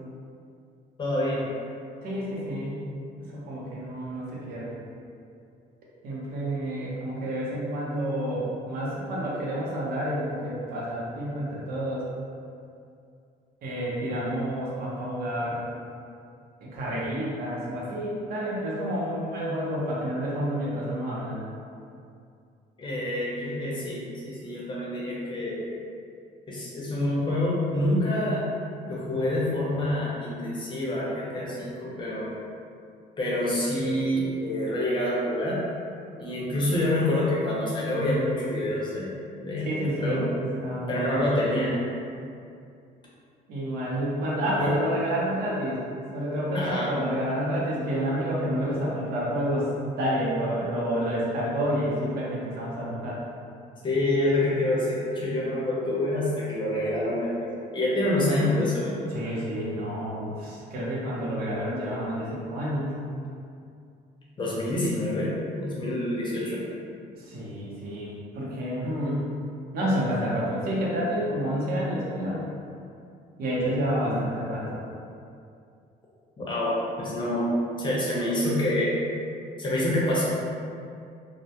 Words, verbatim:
todo bien. Sí, sí, sí. Eso como que no, no se pierde. Siempre, como que de vez en cuando, más cuando queremos hablar y como que pasar tiempo entre todos, eh, tiramos mapa jugar eh, carreritas o así. Dale, es como un buen juego para tener de fondo mientras uno habla. Eh, yo- eh, sí, sí, sí, yo también diría que es, es un buen juego. Nunca lo jugué de forma intensiva al G T A cinco, pero, pero sí eh, lo he llegado a jugar. Y incluso yo recuerdo que cuando salió había muchos videos de, de- Sí, sí, del sí. juego, Estaba pero no lo pegadísimo. tenía. Igual, cuando, ah, cuando lo Por, regalaron gratis, sobre todo pues cuando lo ajá. regalaron gratis, que un amigo que no le gusta comprar juegos, dale, lo, lo, lo descargó y ahí sí fue que empezamos a jugar. Sí, es lo que te iba a decir. De hecho, yo no lo tuve hasta que lo regalaron gratis. Y ya tiene unos años de eso, ¿eh? Sí, sí, no, uf, creo que cuando lo regalaron llevaba más de cinco años. dos mil diecinueve, dos mil dieciocho. Sí, sí, porque, mm, no, eso fue hace rato. Sí, G T A tiene como once años, creo, y ahí ya lleva bastante rato. Wow, pues no, se, se me hizo que, se me hizo que pasó.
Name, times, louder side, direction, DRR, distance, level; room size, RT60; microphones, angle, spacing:
voice 1, 1.0-1.4 14.0-14.3 22.8-25.6 26.5-28.5 28.9-32.3 33.2-35.6 36.2-39.1 39.4-40.3 40.9-41.8 44.6-44.8 46.5-46.9 53.8-57.4 57.7-59.0 64.4-66.6 74.0-74.2 76.4-77.5 77.8-78.9 79.6-80.2, left 1 dB, 30° left, -6 dB, 0.7 m, -27 dB
voice 2, 2.0-2.8 3.2-4.8 6.0-12.0 13.6-15.7 16.6-21.4 39.6-41.0 43.5-45.8 46.1-53.2 59.1-62.9 67.1-69.2 69.7-72.5 73.4-74.8, equal, 60° right, -6 dB, 0.7 m, -29 dB
2.2 x 2.1 x 2.8 m, 2.4 s
cardioid pair, 110°, 17 cm